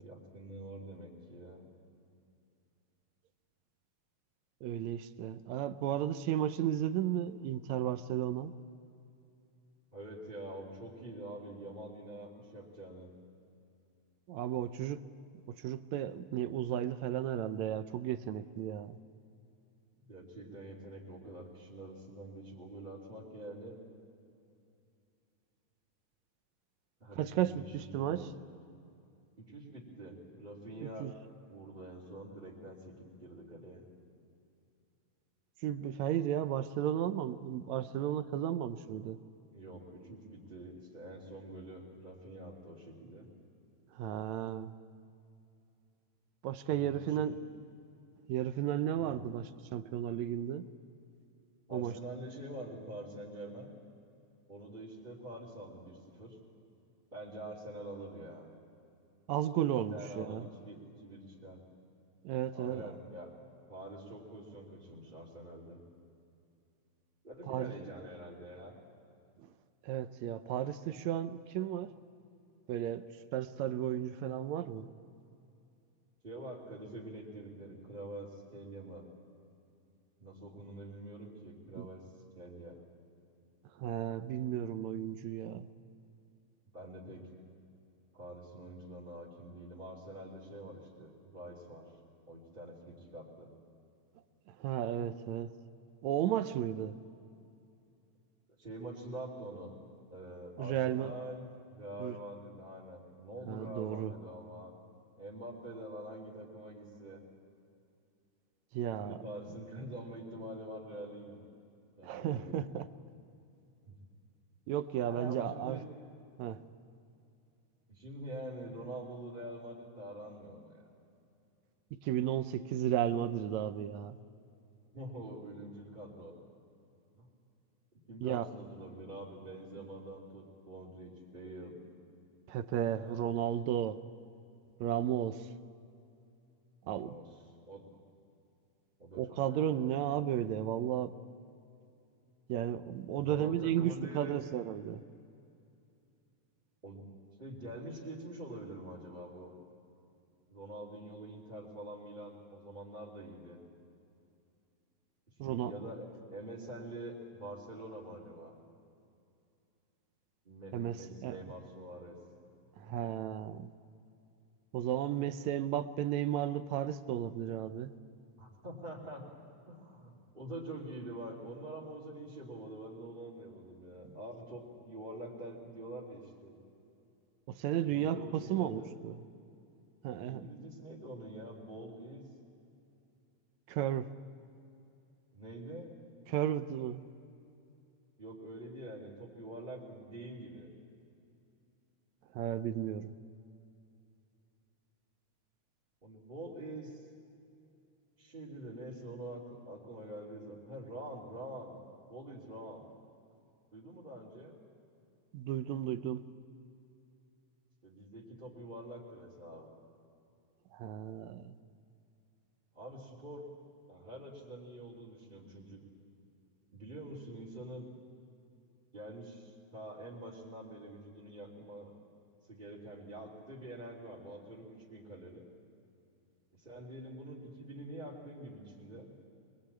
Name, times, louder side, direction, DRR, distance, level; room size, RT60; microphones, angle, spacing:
voice 1, 0.0-1.7 9.9-13.1 19.9-23.8 27.0-28.3 29.4-31.1 31.5-33.8 39.5-43.3 46.7-47.4 49.0-49.2 51.7-53.7 54.5-56.4 57.1-58.5 59.9-61.6 62.5-63.3 63.7-65.8 67.2-68.7 76.2-79.1 80.2-82.1 82.3-82.8 86.7-87.3 88.1-91.9 92.3-93.5 98.6-99.7 100.1-101.4 101.7-104.7 105.2-107.2 109.0-111.4 112.0-112.8 113.9-114.0 115.0-115.8 117.9-120.8 124.9-126.3 127.2-127.3 128.1-131.8 132.9-133.3 136.9-137.3 137.7-138.0 139.0-139.6 140.0-140.1 143.2-144.4 146.8-147.1 147.4-149.5 150.5-153.6 155.5-158.5 160.4-162.2 168.4-169.3 169.7-176.5 177.9-178.9 180.2-182.3 185.3-185.9 188.2-190.7 196.0-197.1 198.2-201.7 202.1-202.9 203.7-204.5 207.8-209.7 212.7-213.4 213.9-215.8 216.7-217.9 218.9-221.9 222.5-225.5 226.5-229.1, right 1 dB, 20° right, -8 dB, 2.7 m, -46 dB
voice 2, 4.6-8.5 14.3-15.0 15.5-19.0 27.2-28.3 30.8-31.1 35.6-39.2 43.9-44.7 46.4-47.4 48.3-50.7 51.7-52.0 59.3-60.5 62.2-62.9 67.5-67.7 69.4-69.5 69.8-71.9 72.7-73.1 73.3-74.9 81.8-81.9 83.8-85.7 94.5-95.5 96.0-97.0 100.6-101.1 102.0-102.2 103.5-104.1 108.7-109.2 112.0-112.9 114.7-115.8 116.4-116.6 121.9-124.2 128.2-128.5 132.5-134.0 134.8-135.5 136.9-137.2 139.1-141.1 142.5-145.0 155.4-155.7 160.7-161.4 162.8-163.7 164.7-167.9 174.1-174.2 177.5-179.2 180.0-180.5 183.7-184.1 186.3-187.1 192.3-193.2 205.3-206.3 210.7-211.6, right 11 dB, 80° right, 12 dB, 2.0 m, -34 dB
24.0 x 22.0 x 8.7 m, 2.6 s
omnidirectional pair, 3.3 m